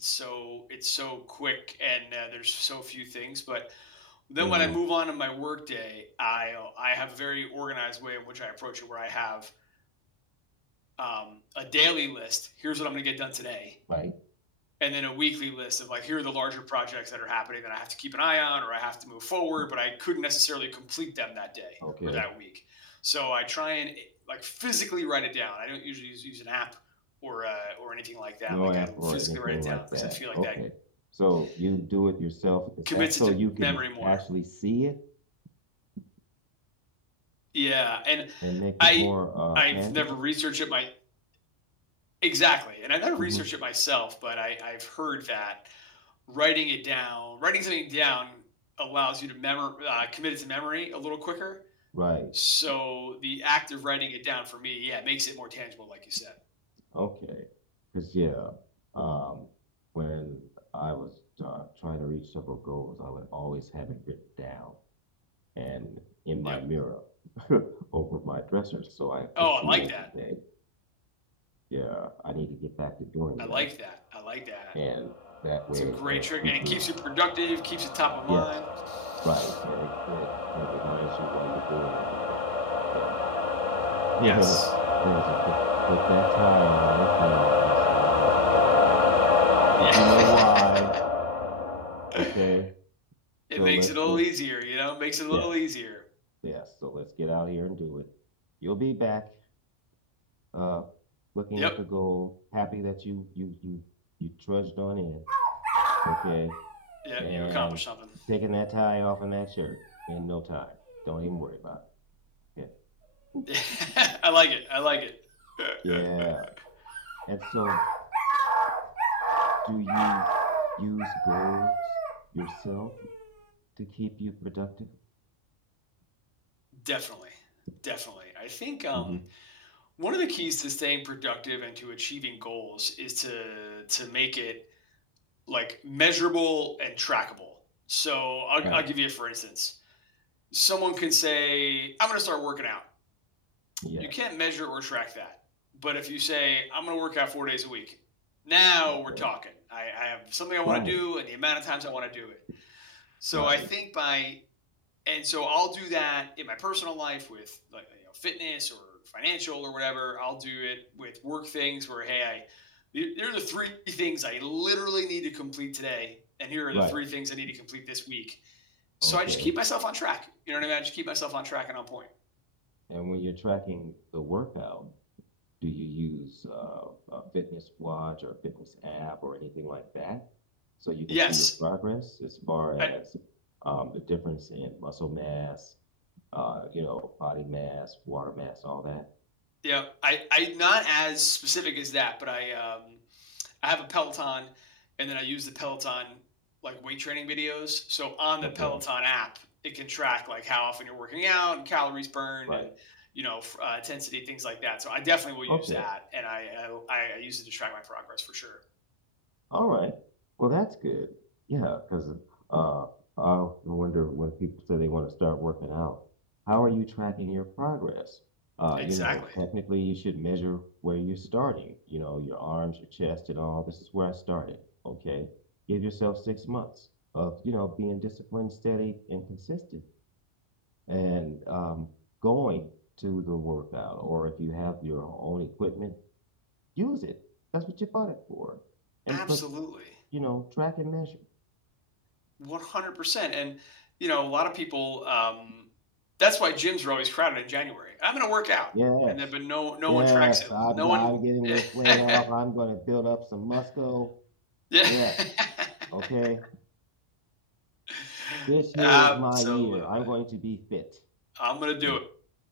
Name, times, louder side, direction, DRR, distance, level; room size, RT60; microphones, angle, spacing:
voice 1, 0.0-9.5 11.0-13.7 14.8-21.8 22.0-26.7 27.2-30.6 32.9-33.3 33.6-34.1 37.5-39.1 39.6-40.9 42.2-45.9 46.3-48.4 48.8-51.6 52.3-56.3 66.5-66.6 69.4-70.1 73.4-74.7 75.8-78.6 78.9-79.5 84.2-84.7 89.8-90.4 92.1-92.5 93.5-96.0 101.6-101.7 107.0-108.1 113.5-115.1 115.6-116.0 126.9-127.4 127.8-129.7 130.0-134.5 135.5-137.5 137.9-139.7 140.5-142.8 144.0-145.3 145.8-147.9 148.5-152.4 152.7-154.3 155.1-157.8 158.2-162.6 162.9-166.1 166.4-168.4 169.0-170.2 170.5-172.1 181.1-181.5 182.8-182.9 189.6-192.9 193.2-194.5 195.0-196.2 196.6-199.4 199.7-202.6 203.2-208.6 218.8-219.3 239.1-239.7 242.4-245.6 246.2-248.7 249.1-250.3 250.8-251.1 251.4-252.2 254.7-255.7 256.0-256.1 257.9-258.5 258.8-259.8 261.4-262.0, left 3 dB, 70° left, 6 dB, 2.1 m, -29 dB
voice 2, 4.4-4.8 13.9-14.1 21.8-22.2 28.5-30.7 31.1-34.9 38.4-39.9 43.2-43.4 51.9-52.3 56.9-57.5 57.9-58.5 58.9-59.5 59.9-60.5 60.7-61.1 61.4-64.7 65.6-66.0 66.3-67.0 67.4-67.6 67.9-69.3 69.6-69.9 70.2-70.4 71.7-73.7 74.7-75.1 75.4-76.8 78.3-78.5 79.2-82.4 82.9-83.2 84.2-84.6 85.0-85.5 85.9-89.1 89.8-90.9 92.1-92.7 93.6-94.2 95.3-95.5 96.4-98.0 98.6-99.2 100.5-100.9 101.3-103.8 104.2-105.2 106.0-106.5 107.2-107.8 108.3-109.8 110.1-110.7 111.0-111.8 112.6-112.7 113.3-113.4 115.8-116.5 117.3-117.8 119.6-120.2 120.8-121.7 122.3-122.9 124.0-124.9 128.9-129.2 138.6-138.8 143.8-144.1 148.9-149.2 150.6-151.0 153.3-153.7 166.7-167.0 169.0-169.5 172.9-174.9 175.6-180.2 180.8-183.0 183.6-185.7 186.3-189.0 198.4-198.8 202.5-202.7 205.5-205.9 209.5-209.9 210.4-211.1 211.5-212.2 212.5-212.9 213.2-216.0 216.5-218.2 218.6-224.6 224.8-225.3 225.7-226.9 227.1-229.8 230.9-231.9 232.2-232.7 233.0-235.9 236.8-237.1 237.5-238.6 239.1-239.4 240.1-241.2 248.7-249.2 249.9-254.1 254.8-255.1 255.9-256.4 258.5-260.8 261.8-262.0, equal, 20° right, 8 dB, 0.7 m, -29 dB
sound 1, 76.1-92.6, left 4 dB, 30° left, 1.3 m, -25 dB
sound 2, 105.3-107.4 107.6-107.7 108.7-109.0 110.0-110.2 111.0-111.4 114.1-114.2 115.5-116.4 116.7-123.2, right 3 dB, 75° right, 2.5 m, -28 dB
16.0 x 5.7 x 6.8 m, 0.40 s
omnidirectional pair, 1.2 m